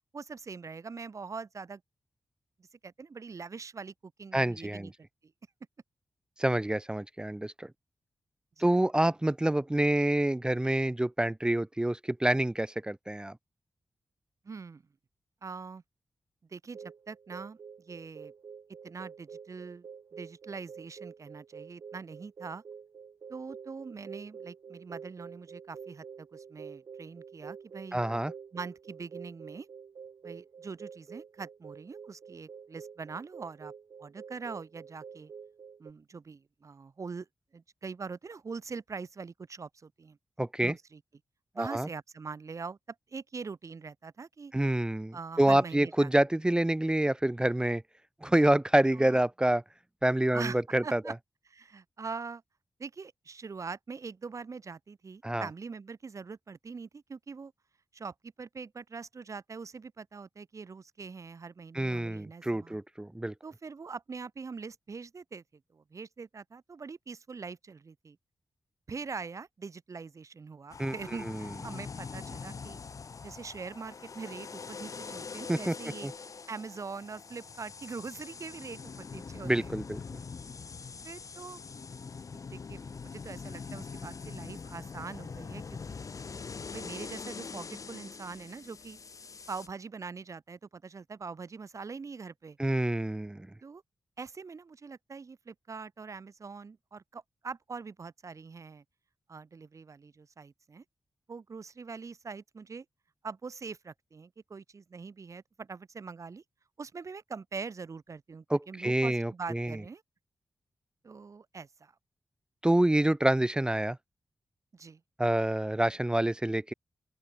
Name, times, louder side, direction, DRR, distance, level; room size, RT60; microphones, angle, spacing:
voice 1, 0.1-1.8 2.8-5.3 8.6-8.8 14.4-14.8 15.4-15.8 16.5-18.3 18.8-19.9 20.1-22.6 23.3-28.0 28.5-29.7 30.2-33.7 34.0-35.3 35.8-37.3 37.5-40.2 40.6-41.0 41.5-42.8 43.1-44.5 45.1-46.1 48.9-49.2 50.3-50.6 50.8-51.1 51.5-52.4 52.8-57.5 57.9-62.8 63.4-65.4 65.7-68.2 68.9-72.8 73.2-76.1 76.5-79.7 81.0-81.6 82.3-86.0 86.7-89.0 89.5-92.6 93.6-93.8 94.2-98.8 99.3-100.8 101.3-102.8 103.2-106.4 106.8-110.0 111.0-111.9 114.7-115.0, right 4 dB, 55° right, 1.4 m, -43 dB
voice 2, 4.3-4.9 6.4-7.7 8.6-13.4 27.9-28.3 40.4-40.7 41.6-41.9 44.5-47.8 48.2-49.6 50.0-51.1 55.2-55.5 61.7-63.3 70.8-70.9 71.3-71.5 75.5-75.7 76.0-76.1 79.4-80.2 92.6-93.5 108.5-109.7 112.6-114.0 115.2-116.7, right 1 dB, 15° right, 0.4 m, -27 dB
sound 1, 16.7-35.9, right 6 dB, 75° right, 1.6 m, -48 dB
sound 2, 70.7-89.7, left 5 dB, 60° left, 2.3 m, -43 dB
open air
cardioid pair, 45°, 6 cm